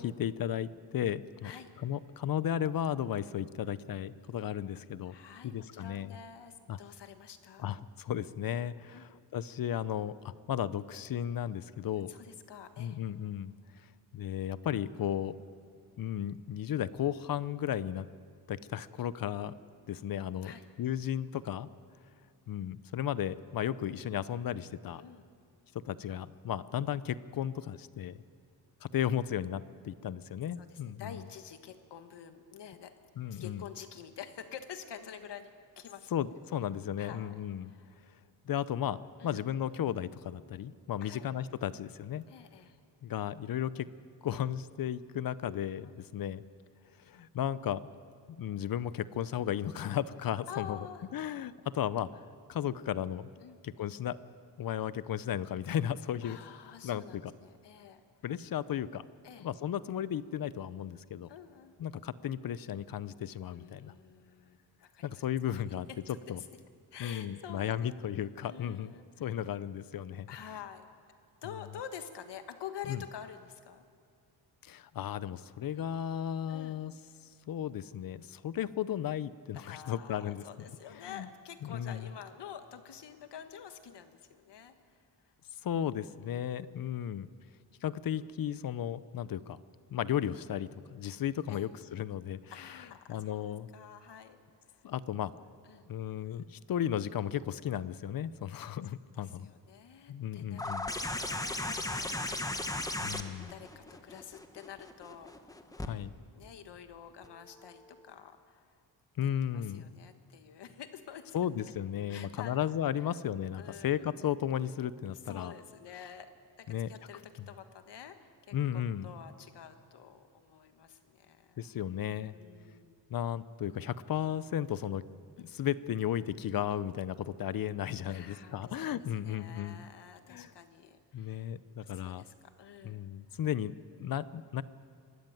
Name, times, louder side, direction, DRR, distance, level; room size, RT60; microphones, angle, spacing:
voice 1, 0.0-1.5 1.8-5.1 5.4-6.2 6.7-6.8 7.6-12.1 12.8-13.5 14.1-15.4 16.0-18.1 18.5-19.6 19.9-20.5 20.8-21.7 22.5-25.0 25.9-28.2 28.8-31.2 33.2-33.6 36.1-37.7 38.5-39.0 39.2-42.2 43.0-43.9 44.2-46.4 47.1-47.9 48.3-50.8 51.1-52.2 52.5-53.3 53.6-54.2 54.6-56.4 56.8-57.3 58.2-59.0 59.4-61.3 61.8-63.9 65.0-65.9 66.3-66.4 67.0-68.9 69.2-70.3 72.9-73.0 74.6-76.9 77.5-80.4 80.9-81.3 81.6-82.1 85.6-87.3 87.8-89.6 89.9-92.4 92.7-93.7 94.8-95.3 95.9-99.5 100.1-100.9 103.0-103.5 105.8-106.1 109.2-109.9 111.3-115.5 116.7-116.9 118.5-119.1 121.6-122.3 123.1-125.0 125.4-129.8 130.3-130.5 131.1-132.2 132.8-134.6, left 10 dB, 50° left, 16 dB, 0.6 m, -34 dB
voice 2, 5.1-7.7 8.9-9.1 12.1-13.0 20.4-20.7 25.0-25.2 30.6-32.9 33.3-35.5 35.8-36.1 37.0-37.3 37.6-37.9 39.2-39.4 41.0-41.3 42.3-42.8 45.4-46.0 50.5-51.1 53.4-53.6 56.2-58.0 59.2-59.5 61.3-61.7 63.5-64.6 64.9-65.2 65.5-65.6 65.9-66.6 66.9-68.0 68.4-69.4 70.3-70.9 71.4-73.8 76.5-76.8 79.5-84.7 86.4-87.1 91.5-91.7 92.5-93.4 93.7-94.4 95.6-95.8 99.2-103.0 103.5-105.3 106.3-108.6 109.5-111.4 112.1-112.6 113.6-114.2 115.3-116.3 116.6-121.6 122.3-123.0 125.4-125.5 128.0-131.5 131.8-133.0, left 8 dB, 70° left, 8 dB, 1.5 m, -48 dB
sound 1, 100.6-105.9 107.2-107.3, left 2 dB, 10° left, 0.9 m, -36 dB
24.5 x 13.5 x 9.1 m, 2.3 s
wide cardioid pair, 160°, 43 cm